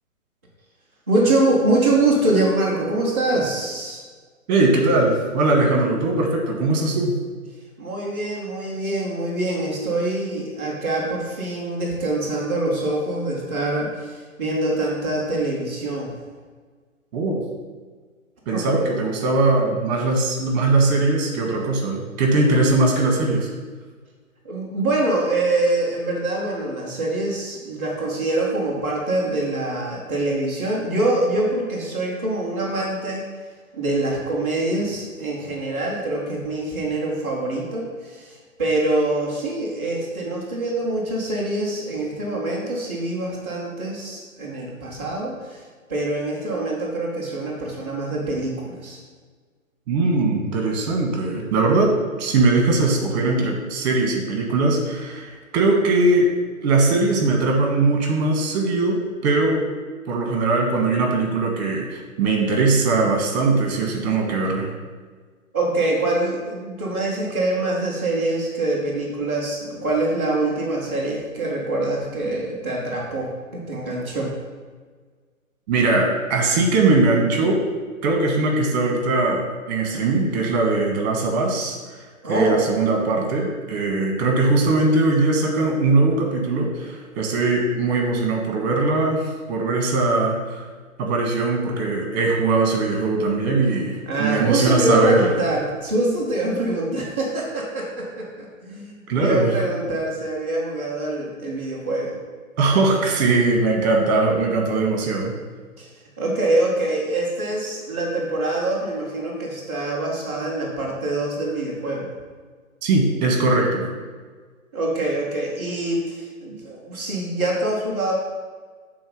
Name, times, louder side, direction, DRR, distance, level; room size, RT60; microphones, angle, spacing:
voice 1, 1.1-4.0 7.8-16.1 18.5-18.8 24.4-33.2 33.7-45.6 45.9-49.0 65.5-74.3 82.2-82.6 94.1-102.2 105.8-105.9 106.2-112.1 114.7-118.1, right 2 dB, 10° right, -11 dB, 0.4 m, -24 dB
voice 2, 4.5-7.2 17.1-17.4 18.5-23.5 49.9-51.9 52.2-56.3 56.6-59.6 60.0-64.7 75.7-77.6 78.0-81.8 82.3-90.6 91.0-95.3 99.1-99.5 102.6-105.3 112.8-113.8, right 3 dB, 30° right, 1 dB, 1.4 m, -20 dB
7.0 x 3.8 x 5.2 m, 1.5 s
figure-of-eight pair, 130°, 42 cm